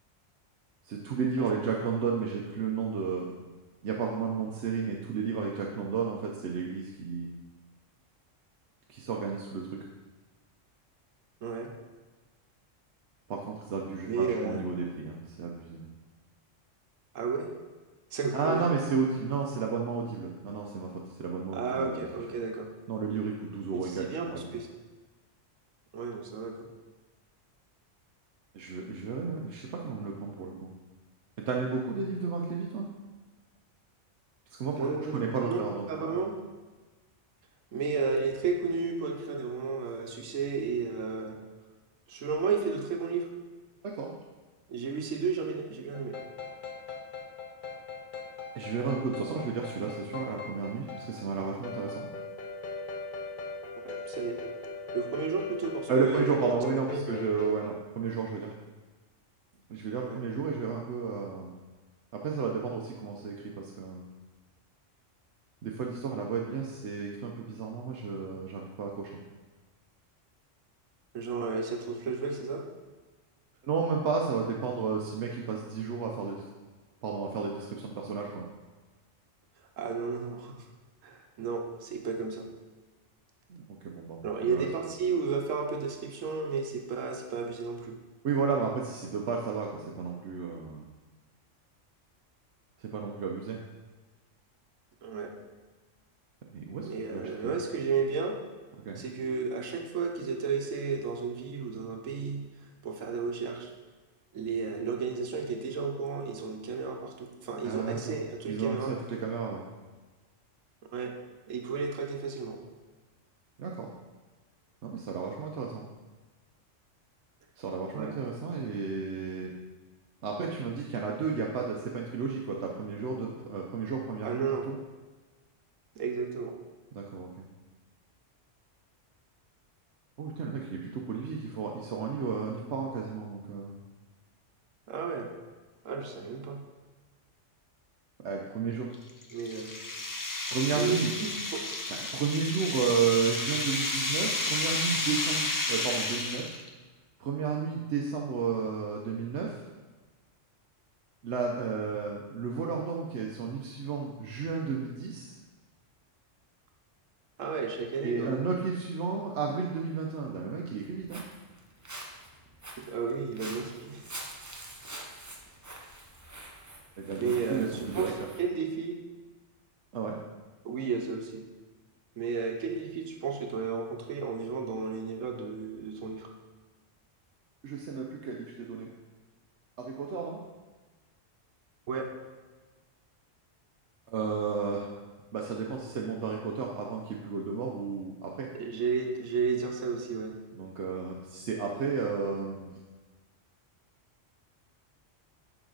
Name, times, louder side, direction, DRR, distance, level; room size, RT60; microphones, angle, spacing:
voice 1, 0.8-3.5 3.8-7.4 8.9-9.6 13.3-15.9 18.3-22.0 22.9-24.1 24.3-24.5 28.5-30.7 31.5-32.9 34.5-36.2 43.8-44.1 48.5-52.1 55.9-58.5 59.7-61.5 62.1-64.1 65.6-69.1 73.6-76.4 77.0-78.4 83.5-84.7 88.2-90.9 92.8-93.6 96.5-97.5 98.8-99.0 107.6-108.2 108.5-109.6 113.6-113.9 114.8-115.9 117.6-119.5 120.2-124.8 126.9-127.5 130.2-133.8 138.2-138.9 140.5-141.1 141.9-146.5 147.2-149.6 151.2-155.4 158.0-161.2 167.0-168.1 169.9-170.2 177.6-178.9 179.8-180.4 184.1-184.9 185.3-188.5 190.6-192.7, right 5 dB, 65° right, -1 dB, 0.9 m, -32 dB
voice 2, 11.4-11.7 14.0-14.6 17.1-17.5 18.1-18.7 21.5-22.7 23.7-24.7 25.9-26.7 34.8-36.3 37.7-41.4 42.1-43.3 44.7-46.2 53.8-54.4 54.9-56.6 56.9-57.1 60.0-60.2 71.1-72.6 79.8-80.7 81.0-82.5 84.2-88.0 95.0-95.3 96.8-98.4 99.0-102.4 102.8-103.7 104.3-108.9 110.9-111.1 111.5-112.6 117.9-118.1 124.2-124.7 126.0-126.5 134.9-135.3 135.8-136.6 139.3-139.7 140.7-141.6 157.4-158.3 162.8-164.0 167.2-169.0 170.6-171.4 172.2-176.3 181.9-182.1 188.5-190.3, right 5 dB, 85° right, 3 dB, 1.1 m, -32 dB
sound 1, 45.9-57.6, left 4 dB, 45° left, 0.8 m, -40 dB
sound 2, 138.9-146.7, left 2 dB, 30° left, 0.4 m, -32 dB
Walk footsteps, 160.8-168.4, right 1 dB, 20° right, 0.6 m, -46 dB
10.5 x 3.9 x 3.9 m, 1.3 s
omnidirectional pair, 1.3 m